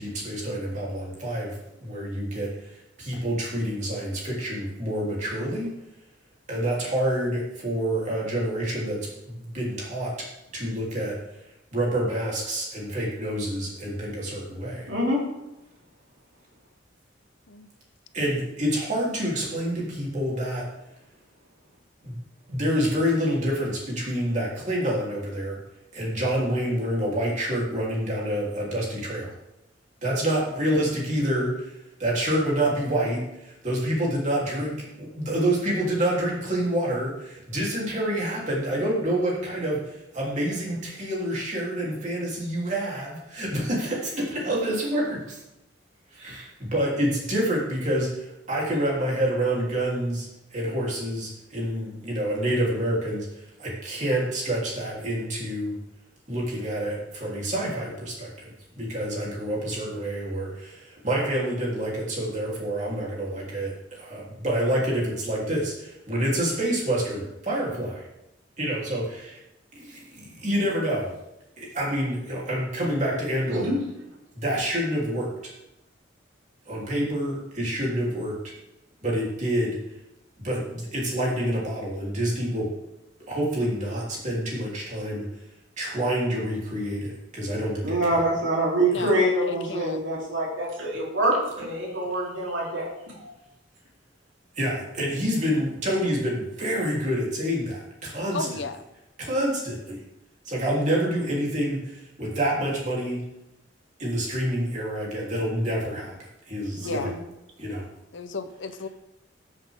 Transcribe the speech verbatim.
Deep Space Nine and Babylon five, where you get people treating science fiction more maturely. And that's hard for a generation that's been taught to look at rubber masks and fake noses and think a certain way. Mm-hmm. And it's hard to explain to people that there is very little difference between that Klingon over there and John Wayne wearing a white shirt running down a, a dusty trail. That's not realistic either. That shirt would not be white. Those people did not drink, those people did not drink clean water. Dysentery happened. I don't know what kind of amazing Taylor Sheridan fantasy you have, but that's not how this works. But it's different because I can wrap my head around guns and horses in, you know, Native Americans. I can't stretch that into looking at it from a sci-fi perspective because I grew up a certain way where my family didn't like it, so therefore I'm not going to like it. Uh, but I like it if it's like this. When it's a space western, Firefly. You know, so you never know. I mean, you know, I'm coming back to Andor. Mm-hmm. That shouldn't have worked. On paper, it shouldn't have worked, but it did. But it's lightning in a bottle, and Disney will hopefully not spend too much time trying to recreate it, because I don't think they no, can. That's not a recreatable thing. That's like, that's a, it works, and it ain't gonna work again like that. Yeah, and he's been, Tony's been very good at saying that, constantly, oh, yeah. constantly. It's like, I'll never do anything with that much money in the streaming era again. That'll never happen. He's, yeah. like, you know. It was a, it's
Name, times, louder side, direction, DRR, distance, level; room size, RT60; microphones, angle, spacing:
voice 1, 0.0-1.5 1.8-2.7 3.0-5.7 6.5-10.1 10.5-11.2 11.7-14.9 18.1-20.6 22.0-22.2 22.5-25.6 25.9-29.3 30.0-31.7 32.0-34.7 35.0-45.4 46.1-50.3 50.5-53.2 53.6-55.8 56.3-58.5 58.8-68.1 68.6-69.4 69.7-71.1 71.6-73.7 74.3-75.5 76.7-78.4 79.0-79.8 80.4-82.7 83.3-85.3 85.8-88.2 94.6-98.5 99.2-100.0 100.4-103.2 104.0-107.1 107.6-107.9, right 1 dB, 35° right, -4 dB, 3.3 m, -27 dB
voice 2, 14.9-15.2 73.5-73.8 87.8-93.3 106.9-107.2, right 1 dB, 70° right, -3 dB, 3.3 m, -25 dB
voice 3, 88.9-90.0 98.3-98.8 106.8-107.1 108.1-108.9, left 3 dB, 70° left, 9 dB, 0.8 m, -34 dB
15.0 x 7.6 x 3.6 m, 0.90 s
head